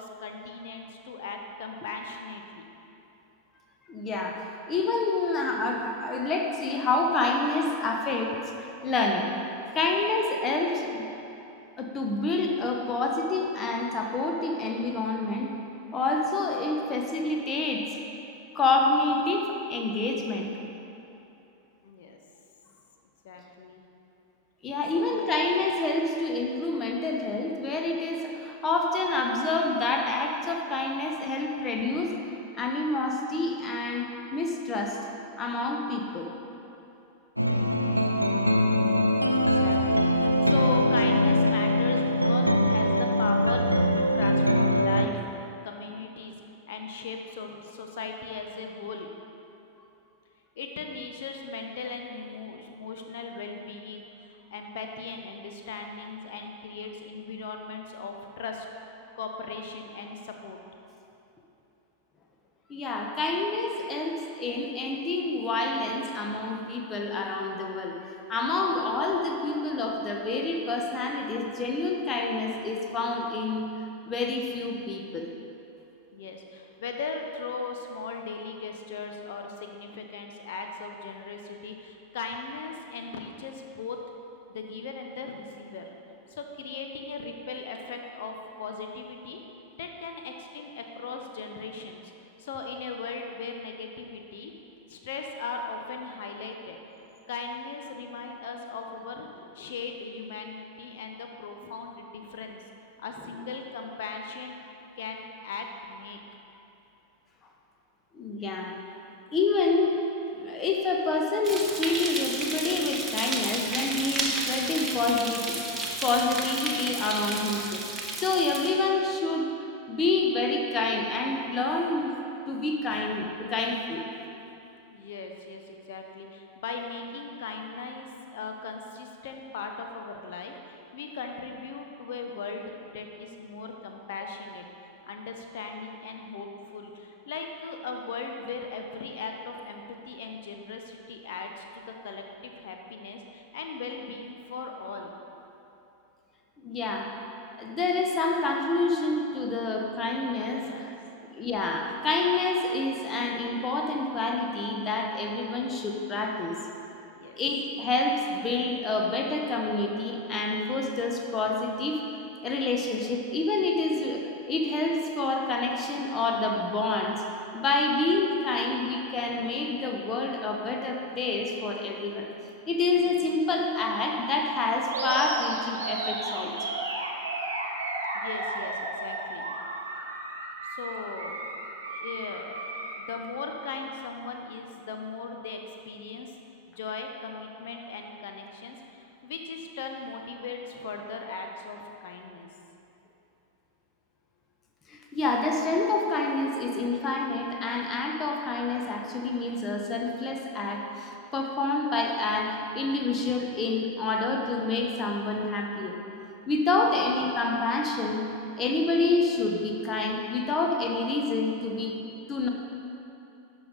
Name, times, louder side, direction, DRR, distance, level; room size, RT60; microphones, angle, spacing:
voice 1, 0.0-2.7 21.8-22.2 23.2-23.8 24.9-25.4 38.6-43.6 43.9-45.2 45.6-46.3 46.7-49.1 50.6-58.7 59.1-60.6 68.5-68.8 76.1-84.0 84.5-85.9 86.3-89.4 89.7-92.0 92.4-94.5 94.9-96.8 97.3-99.3 99.5-102.6 103.0-104.6 105.0-106.2 122.9-123.1 124.9-134.6 135.1-145.1 150.6-150.9 157.1-157.4 172.9-173.2 178.1-179.5 180.6-181.6 181.9-186.3 186.8-192.5 206.8-207.1, left 4 dB, 55° left, 4 dB, 0.8 m, -38 dB
voice 2, 3.9-9.3 9.7-11.1 11.8-15.5 15.9-17.8 18.5-20.5 24.6-32.1 32.6-35.1 35.4-36.3 62.7-73.7 74.0-75.3 108.1-108.8 109.3-110.0 110.3-117.8 118.2-119.5 119.9-122.1 122.5-124.0 134.2-134.3 146.6-147.1 147.6-150.9 151.3-156.6 157.4-162.0 162.4-167.2 167.5-172.3 172.7-176.5 194.9-206.0 206.5-208.2 208.6-211.9 212.3-212.5, left 3 dB, 25° left, 1 dB, 0.9 m, -28 dB
sound 1, 37.4-45.1, left 1 dB, 90° right, 0.4 m, -23 dB
sound 2, 111.4-118.7, right 2 dB, 15° right, 1.0 m, -32 dB
Animal, 174.9-183.0, right 2 dB, 70° right, 1.1 m, -33 dB
12.0 x 5.0 x 4.0 m, 2.9 s
figure-of-eight pair, 90°, 0 cm